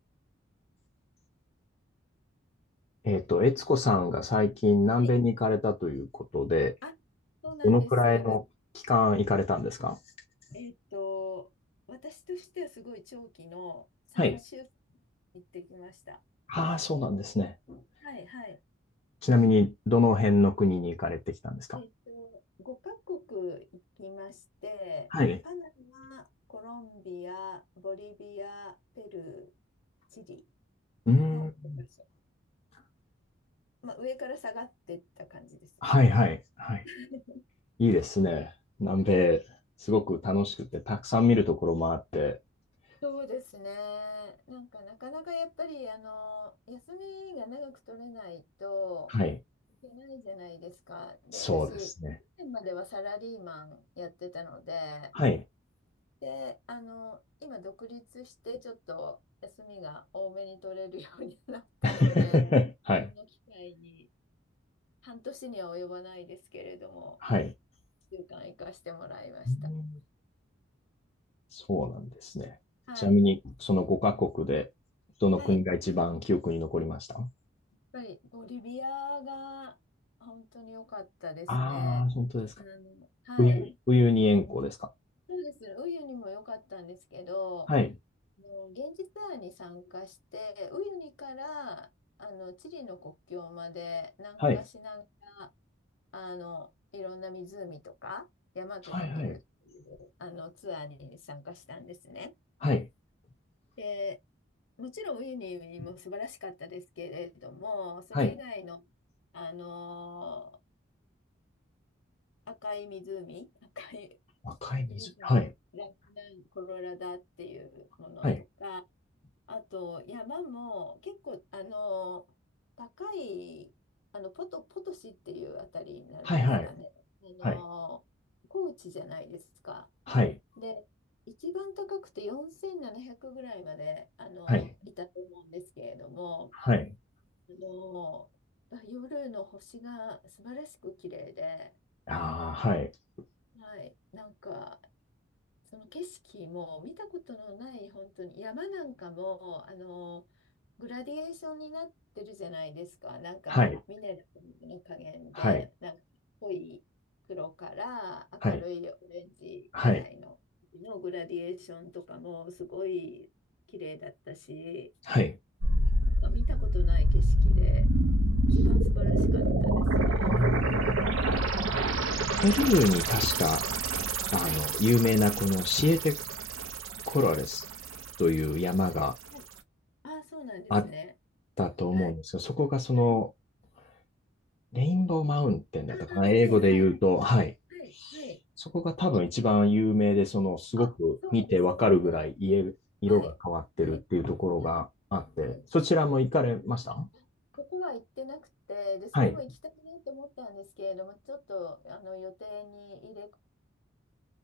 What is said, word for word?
えっと、悦子さんが最近南はい。米に行かれたということで、あ、そうなんどのくらいです。の期間行かれたんですか？えっと、私としてはすごい長期の3はい。週間行ってきました。ああ、そうなんですね。はい、はい。ちなみに、どの辺の国に行かれてきたんですか？えっと、ごカ国行きまして、はい。パナマ、コロンビア、ボリビア、ペルー、チリうーのごん。か所。まあ、上から下がってった感じですね。はいはいはい。いいですね。南米、すごく楽しくて、たくさん見るところもあって。そうですね。なんかなかなかやっぱりあの休みが長く取れないとはい。いけないじゃないですか。で、そうで私、すね。去年まではサラリーマンやってたので、はい。で、あの今独立してちょっと休みが多めに取れるようになったので、はい。この機会に半年には及ばないですけれども、はい。いっしゅうかん行かしてもらいました。うん。そうなんですね。ちはい。なみに、そのごカ国で、どのはい。国が一番記憶に残りました？ぱりボリビアが本当に良かったですね。ああー、本当ですか。あの、はい。冬、冬に円弧ですか？そうです。ウユニも良かったんですけど、はい。あの現地ツアーに参加して、ウユニからあのチリの国境まで南はい。下しながら、あのいろんな湖とか山とはいはい。か見るあのツアーに参加したんですね。はい。で、もちろんウユニも素晴らしかったですけれども、それ以はい。外の、あの赤い湖、赤い赤い水。は湖、い。ラクナンコロラダっていうものはい。とか、あと山も結構、あの高い、あのポト、ポトシっていうあたりになるんはいはい。ですかね。あはい。の高地じゃないですか。はい。で、一番高くてよんせんななひゃくぐらいまであはい。のいたと思うんですけれども、はい。あの夜の星が素晴らしく綺麗で、ああ、はい。はい、なんかその景色も見たことのない本当に山なんかもあのグラディエーションになってるじゃないですか。なんかはい。ミネラルの加減はい。でなんか濃い黒からはい。明るいオレンジぐはい。らいののグラディエーションとかもすごい綺麗だったし、はい。なんか見たことない景色で一番素晴らしかったですね。ペルーに確か、あの、有名なこのシエテコロレスという山がはい。ああ、そうなんであっすね。たと思はい。うんですよ。そこがそはい。の、レインボーマウンテンだったかな、ああ、英語ではいはい。言うと、はい。はい。はい。そこが多分一番有名で、その、すごあ、く見てそうです。わかるぐらい家、色がはい。変わってるっはい。ていうところはい。があって、そちらも行かれました？あ、ここは行ってなくて、で、そはい。れも行きたいなと思ったんですけれども、ちょっとあの予定に入れ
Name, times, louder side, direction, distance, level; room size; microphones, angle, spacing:
voice 1, 3.0-6.1 6.3-6.7 7.6-8.4 8.9-10.0 14.2-14.4 16.5-17.8 19.2-21.8 25.1-25.4 31.1-31.8 35.8-36.8 37.8-38.5 38.8-39.4 39.8-42.4 49.1-49.4 51.3-52.1 55.1-55.4 61.8-63.1 67.2-67.5 69.5-70.0 71.5-72.6 73.0-74.7 75.2-77.3 81.5-82.5 83.4-84.8 87.7-87.9 94.4-94.6 98.9-99.3 102.6-102.9 108.1-108.3 114.5-115.5 118.2-118.4 126.3-126.7 127.4-127.6 130.1-130.4 134.5-134.7 136.6-136.9 142.1-142.9 153.5-153.8 155.3-155.6 158.4-158.6 159.7-160.0 165.1-165.4 170.3-170.8 172.4-173.6 174.3-176.2 177.1-177.6 178.2-179.1 180.7-180.9 181.6-183.3 184.7-187.5 188.0-188.2 188.7-192.7 193.0-194.8 195.1-197.1 199.1-199.3, left 3 dB, 30° left, 0.4 m, -26 dB
voice 2, 7.4-8.4 10.5-11.5 11.9-13.8 14.1-14.7 15.3-16.2 18.0-18.6 21.7-25.1 25.4-29.5 30.1-30.4 31.3-31.5 31.8-31.9 33.8-35.7 36.8-37.4 43.0-49.1 49.8-51.9 52.4-55.1 56.2-62.4 63.1-64.1 65.0-67.2 68.1-69.7 72.9-73.1 75.4-75.6 77.9-79.8 80.2-82.0 82.6-83.6 84.0-84.5 85.3-87.7 88.4-91.9 92.2-95.5 96.1-98.3 98.5-102.3 103.8-104.2 104.8-108.8 109.3-110.6 112.5-114.2 114.9-118.3 118.6-118.8 119.5-122.2 122.8-123.7 124.1-126.9 127.2-128.0 128.5-129.9 130.6-130.8 131.3-134.6 135.0-136.5 137.5-138.3 138.7-141.7 143.5-144.8 145.7-150.2 150.8-151.9 152.2-156.0 156.4-156.8 157.3-160.3 160.7-163.3 163.7-164.9 166.2-167.9 168.5-170.4 174.4-174.6 178.9-179.4 180.0-181.1 181.9-182.1 182.9-183.1 185.9-186.9 187.7-188.4 190.8-190.9 191.2-192.2 193.1-193.3 193.8-194.0 194.6-194.8 195.4-195.7 197.1-197.3 197.6-199.5 199.8-203.3, left 4 dB, 70° left, 0.7 m, -40 dB
sound 1, 165.6-178.2 178.4-178.5, right 1 dB, 90° right, 0.5 m, -26 dB
2.3 x 2.3 x 2.6 m
head